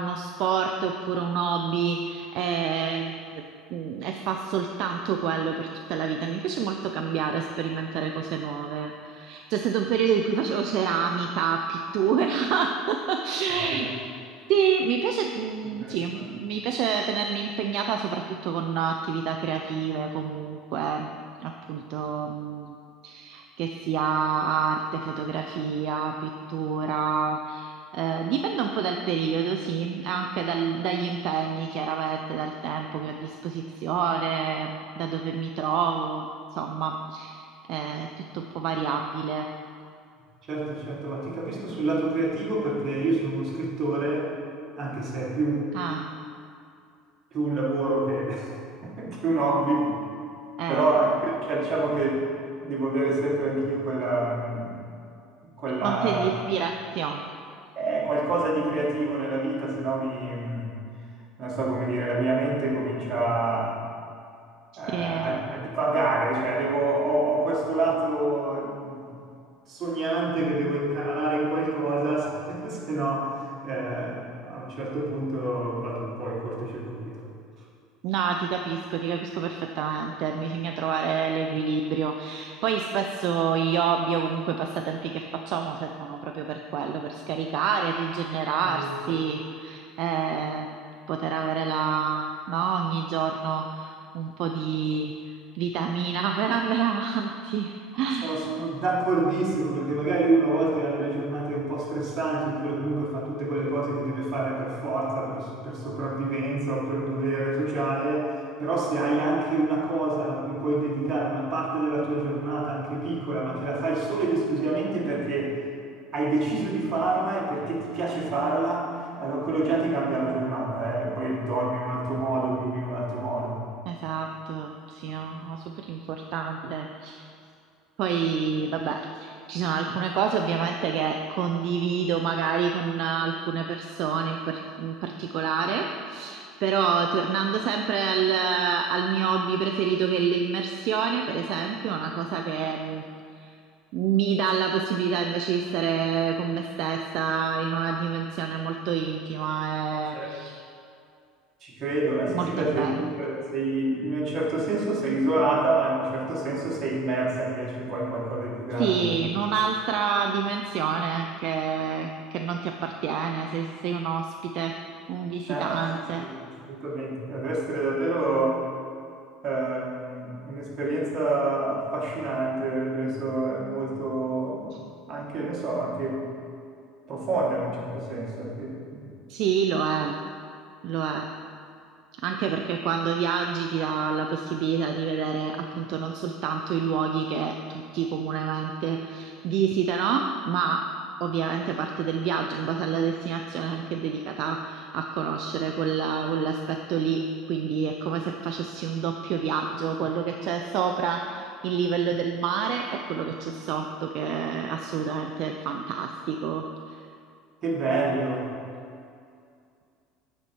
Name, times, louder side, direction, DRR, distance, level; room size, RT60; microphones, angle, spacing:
voice 1, 0.0-3.4 3.7-13.9 14.5-21.1 21.4-22.7 23.0-37.4 37.7-39.5 45.7-46.1 50.6-50.8 55.8-57.3 64.9-65.4 78.0-90.7 91.1-95.1 95.5-98.3 123.9-127.2 128.0-143.0 143.4-143.5 143.9-150.6 152.3-153.1 158.8-164.7 165.1-166.3 179.3-180.2 180.8-181.3 182.2-190.8 191.2-206.7, right 7 dB, 60° right, 4 dB, 0.4 m, -28 dB
voice 2, 40.5-44.3 44.7-45.7 47.3-48.5 48.8-49.9 50.7-52.2 52.6-54.7 55.6-56.3 57.7-60.7 61.4-63.8 64.8-69.1 69.7-73.4 73.6-77.2 88.6-89.0 97.9-108.3 108.6-115.5 116.1-118.9 119.2-123.6 150.1-150.3 151.6-159.3 165.5-165.8 166.2-168.6 169.4-174.7 175.1-176.3 177.1-179.1 207.6-208.5, right 2 dB, 35° right, -4 dB, 1.8 m, -27 dB
8.9 x 4.3 x 4.5 m, 2.3 s
cardioid pair, 150°, 0 cm